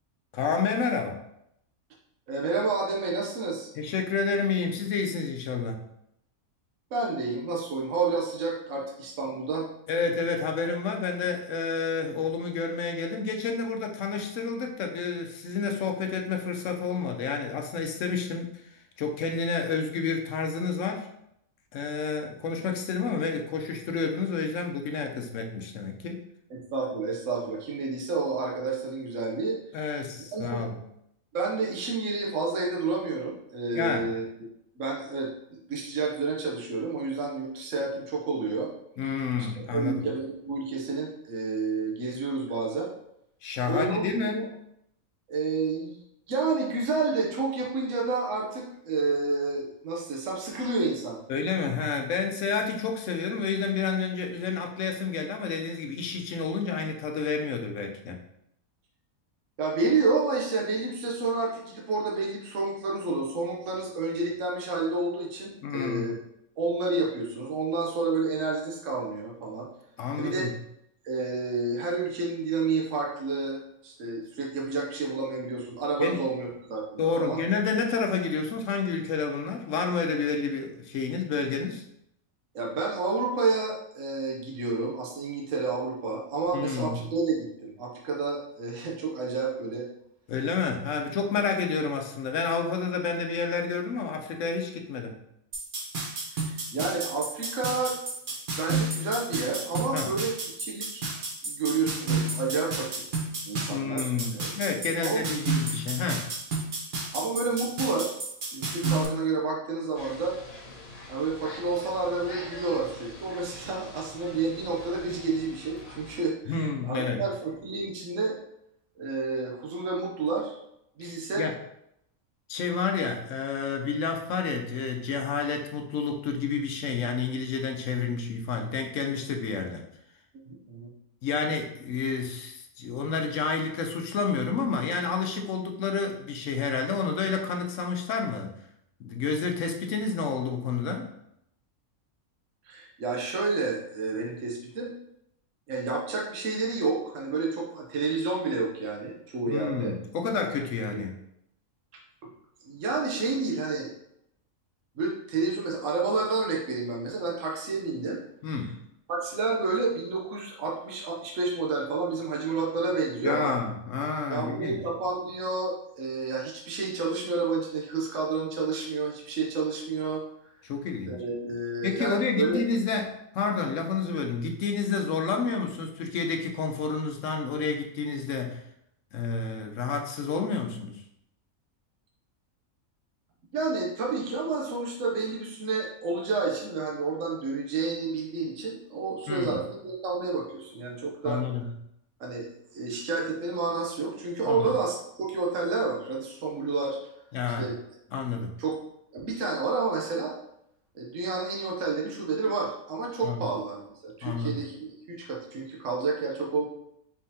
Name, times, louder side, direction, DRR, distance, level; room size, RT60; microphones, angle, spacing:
voice 1, 0.3-1.2 3.8-5.9 9.9-18.6 19.0-21.1 21.7-26.2 29.7-30.9 33.7-34.1 39.0-40.1 43.4-44.6 51.3-58.2 65.6-66.2 70.0-70.5 76.0-76.2 77.0-81.8 86.5-87.0 90.3-95.2 99.9-100.1 103.7-106.3 116.5-117.3 121.0-121.6 122.5-129.8 131.2-138.5 139.0-141.1 149.4-151.2 158.4-158.8 163.2-164.8 170.6-171.2 171.8-178.6 179.1-181.0 189.3-189.6 191.2-191.7 194.5-194.7 197.3-197.7 198.1-198.6 203.2-203.5 204.2-204.6, left 5 dB, 70° left, 4 dB, 1.0 m, -30 dB
voice 2, 2.3-3.7 6.9-9.7 26.5-29.9 30.3-30.7 31.3-34.3 34.8-35.3 35.7-38.7 39.0-39.1 39.4-42.9 43.7-44.5 45.3-46.0 46.3-51.2 59.6-66.1 66.6-69.7 70.2-70.5 71.0-77.4 82.5-89.9 96.3-98.0 98.6-100.3 100.6-101.1 101.4-103.0 103.5-104.5 105.0-105.2 107.1-108.2 108.5-110.4 111.1-118.4 119.0-120.6 121.0-121.5 130.5-130.9 142.6-144.9 145.7-149.9 150.9-151.0 152.2-152.3 152.6-153.9 155.0-158.2 158.5-158.6 159.1-163.6 164.3-170.2 171.1-172.6 183.5-191.4 192.2-192.5 192.7-197.0 197.6-197.7 198.6-198.8 199.1-200.3 200.9-206.7, right 4 dB, 65° right, -1 dB, 1.1 m, -30 dB
sound 1, 95.5-109.0, right 3 dB, 45° right, 0.9 m, -31 dB
sound 2, 109.9-116.2, left 2 dB, 85° left, 1.4 m, -45 dB
4.3 x 3.6 x 2.7 m, 0.76 s
omnidirectional pair, 1.4 m